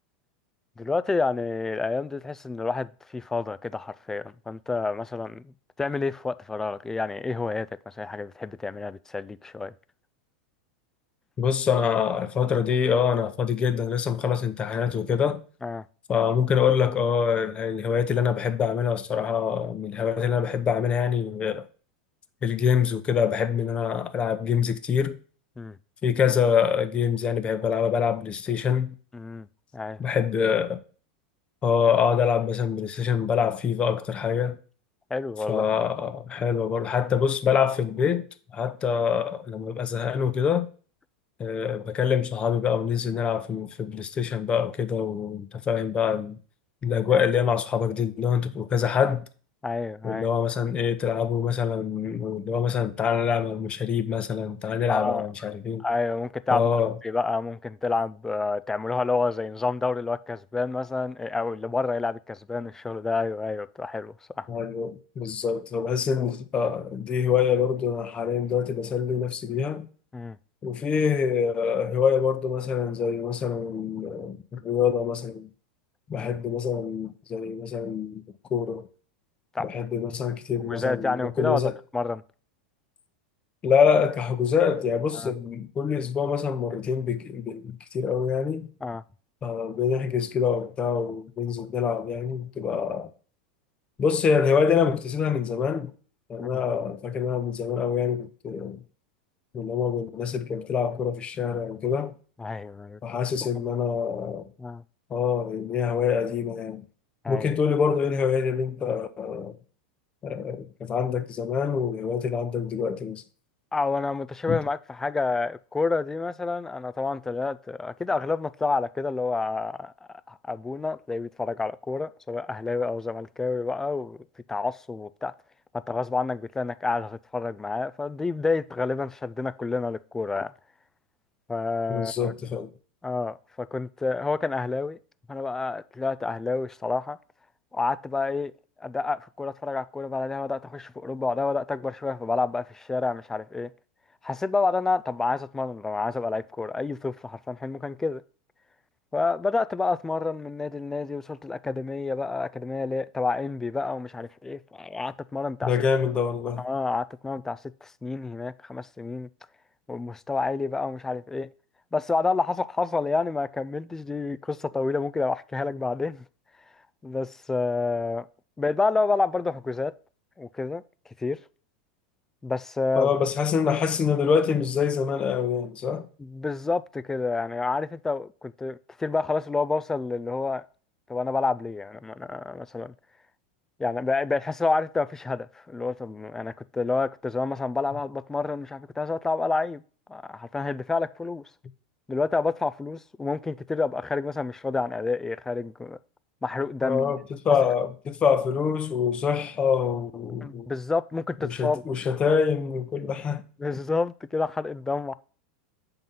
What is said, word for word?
دلوقتي يعني الأيام دي تحس إن الواحد فيه فاضي كده حرفيا، فأنت مثلا بتعمل إيه في وقت فراغك؟ إيه يعني إيه هواياتك مثلا؟ إيه حاجة بتحب تعملها بتسليك شوية؟ بص انا الفتره دي اه انا فاضي جدا، لسه مخلص امتحانات وكده. آه. فممكن اقول لك اه الهوايات اللي انا بحب اعملها الصراحه، من الهوايات اللي انا بحب اعملها يعني الجيمز وكده. بحب ان انا العب جيمز كتير، مم. في كذا جيمز يعني بحب العبها. بلعب بلاي ستيشن، مم. أي. بحب اه اقعد العب مثلا بلاي ستيشن، بلعب فيفا اكتر حاجه. حلو والله. فحلوه برضه، حتى بص بلعب في البيت حتى لما ببقى زهقان وكده. آه، بكلم صحابي بقى وننزل نلعب في في بلاي ستيشن بقى وكده، وانت فاهم بقى الاجواء اللي هي مع صحابك دي، اللي هو انتوا بتبقوا كذا حد، أيوه واللي أيوه. هو مثلا ايه تلعبوا مثلا، واللي هو مثلا تعالى نلعب على المشاريب، مثلا تعالى نلعب على آه. مش عارف ايه. أيوه ممكن تلعب اه بارتي بقى، ممكن تلعب آه، تعملوها اللي هو زي نظام دوري اللي هو الكسبان مثلا، أو اللي بره يلعب الكسبان الشغل ده. أيوه أيوه بتبقى حلو صح. ايوه بالظبط. فبحس ان آه، دي هوايه برضو انا حاليا دلوقتي بسلي نفسي بيها. مم. وفي آه، هوايه برضو مثلا زي مثلا الرياضه مثلا. بحب مثلا زي مثلا الكوره. طب بحب مثلا كتير مثلا حجوزات يعني ممكن وكده ولا مثلا. بتتمرن؟ لا لا كحجوزات يعني بص، آه. كل اسبوع مثلا مرتين بك- بالكتير قوي يعني. آه. آه، بنحجز كده وبتاع وبننزل نلعب يعني بتبقى. بص هي الهوايه دي انا مكتسبها من زمان يعني. مم. انا فاكر ان انا من زمان قوي يعني كنت من اللي هم الناس اللي كانت بتلعب كوره في الشارع وكده. أيوه أيوه. فحاسس ان انا آه. اه ان هي هوايه قديمه يعني. أيوه. ممكن تقول لي برضه ايه الهوايات اللي انت آه، آه، كانت عندك زمان والهوايات اللي عندك دلوقتي مثلا؟ او انا متشابه معاك في حاجه. الكوره دي مثلا انا طبعا طلعت اكيد اغلبنا طلع على كده اللي هو ابونا تلاقيه بيتفرج على كوره سواء اهلاوي او زملكاوي بقى وفي تعصب وبتاع، فانت غصب عنك بتلاقي انك قاعد هتتفرج معاه، فدي بدايه غالبا شدنا كلنا للكوره يعني. ف بالظبط فعلا. اه فكنت هو كان اهلاوي، فانا بقى طلعت اهلاوي الصراحه، وقعدت بقى ايه ادقق في الكوره اتفرج على الكوره، بعدها بدات اخش في اوروبا، بعدها بدات اكبر شويه فبلعب بقى في الشارع مش عارف ايه. حسيت بقى بعدها إن انا طب عايز اتمرن، طب عايز ابقى لعيب كوره، اي طفل حرفيا حلمه كان كده. فبدات بقى اتمرن من نادي لنادي، وصلت الاكاديميه بقى، اكاديميه ليه تبع انبي بقى ومش عارف ايه، قعدت اتمرن بتاع ده ست. جامد ده والله. اه قعدت اتمرن بتاع ست سنين هناك، خمس سنين، ومستوى عالي بقى ومش عارف ايه. بس بعدها اللي حصل حصل يعني ما كملتش، دي قصة طويلة ممكن ابقى احكيها لك بعدين. بس آه، بقيت بقى اللي هو بلعب برضه حجوزات وكده كتير. بس آه، اه بس حاسس ان حاسس ان دلوقتي مش زي زمان قوي يعني، صح؟ بالظبط كده يعني. عارف انت كنت كتير بقى خلاص اللي هو بوصل اللي هو طب انا بلعب ليه يعني؟ ما انا مثلا يعني بقى- بقيت حاسس لو عارف انت مفيش هدف، اللي هو طب انا كنت اللي هو كنت زمان مثلا بلعب بتمرن مش عارف إيه، كنت عايز اطلع ابقى لعيب، حرفيا هيدفع لك فلوس. دلوقتي انا بدفع فلوس وممكن كتير ابقى خارج مثلا مش راضي عن ادائي، خارج محروق دم. اه حاسس بتدفع بتدفع فلوس وصحة و- بالظبط ممكن وشت... تتصاب. وشتايم وكل حاجة. بالظبط كده حرق الدم.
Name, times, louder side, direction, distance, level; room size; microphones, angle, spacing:
voice 1, 0.8-5.5 5.8-9.7 15.6-15.8 25.6-25.8 29.1-29.5 29.7-30.0 35.1-35.6 47.1-47.2 49.6-50.3 54.9-55.3 55.8-56.7 57.0-64.5 70.1-70.4 76.2-76.3 79.5-79.7 80.7-82.2 85.1-85.3 88.8-89.0 96.4-96.6 102.4-103.0 104.6-104.8 107.2-107.5 113.7-119.9 120.3-124.2 124.5-125.3 125.9-130.5 131.5-132.3 133.0-135.0 135.3-137.2 137.7-138.5 138.8-143.7 144.2-148.2 149.1-155.7 156.6-159.3 159.9-161.5 161.9-166.2 167.0-168.3 168.6-169.9 170.4-170.8 171.2-171.4 172.4-173.1 176.2-180.6 181.1-182.9 183.8-189.8 190.1-191.4 192.1-196.0 196.4-197.1 200.4-201.8 203.6-205.2, left 3 dB, 10° left, 0.3 m, -29 dB
voice 2, 11.4-15.4 16.1-21.7 22.4-25.2 26.0-29.0 30.0-30.8 31.6-34.6 35.5-38.2 38.5-40.7 41.4-46.4 46.8-49.2 50.0-55.8 56.5-56.9 64.5-69.9 70.6-75.5 76.1-78.2 78.5-78.9 79.6-81.7 83.6-88.7 89.4-93.1 94.0-95.9 96.3-98.8 99.5-102.1 103.0-104.5 105.1-106.8 107.3-109.5 110.2-113.2 114.5-114.6 131.9-132.7 155.6-156.6 173.0-176.1 196.8-200.7 201.4-203.4, left 7 dB, 25° left, 0.7 m, -25 dB
7.5 x 3.9 x 5.5 m
hypercardioid pair, 120°, 4 cm